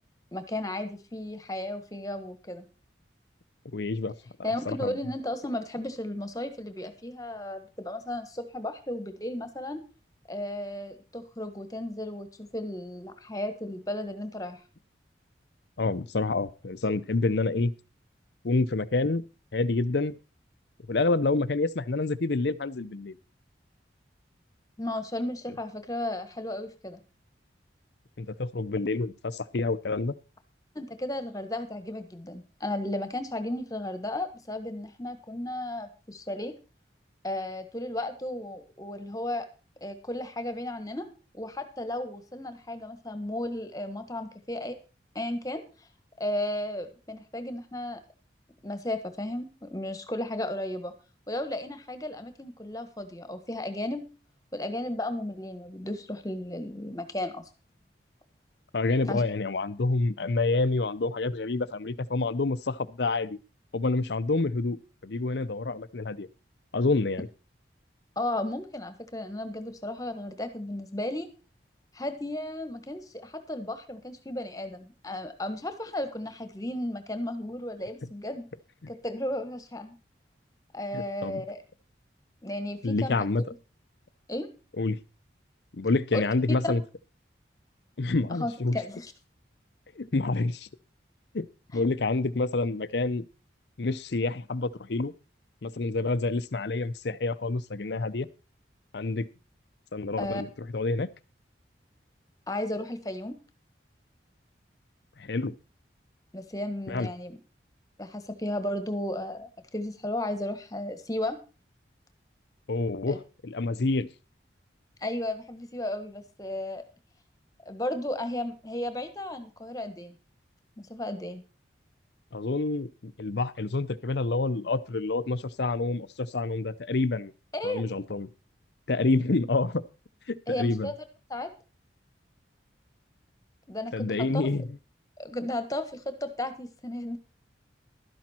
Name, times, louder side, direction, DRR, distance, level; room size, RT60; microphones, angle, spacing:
voice 1, 0.3-2.6 4.4-9.8 10.3-14.6 24.8-27.0 30.7-36.5 37.2-39.4 39.8-41.1 41.3-44.8 45.1-45.6 46.2-48.0 48.6-50.9 51.3-54.0 54.5-57.5 59.1-59.2 68.1-71.3 71.9-78.4 78.9-79.9 80.7-81.6 82.4-83.3 84.3-84.5 86.1-86.2 86.6-86.7 88.4-89.1 91.7-91.8 100.2-100.4 102.5-103.4 106.3-107.4 108.0-111.4 113.1-113.2 115.0-116.8 117.6-120.1 120.8-121.4 127.5-127.8 130.5-130.9 131.3-131.5 133.7-134.0 134.3-134.4 135.2-137.2, left 1 dB, 20° left, 9 dB, 1.4 m, -34 dB
voice 2, 3.6-4.1 4.7-5.0 15.8-17.7 18.4-19.2 19.5-20.1 20.9-23.2 28.2-30.1 58.7-63.4 63.7-66.3 66.7-67.3 80.9-81.4 82.8-83.4 84.8-85.0 85.7-86.8 88.0-88.8 90.0-90.7 91.3-91.5 91.7-93.3 93.8-95.1 95.6-98.3 98.9-99.3 99.9-100.5 100.7-101.1 105.2-105.5 106.9-107.1 112.7-114.1 122.3-127.3 127.6-128.3 128.9-129.8 130.3-130.9 133.9-134.8, left 3 dB, 65° left, 15 dB, 0.7 m, -28 dB
12.5 x 10.5 x 4.4 m, 0.34 s
head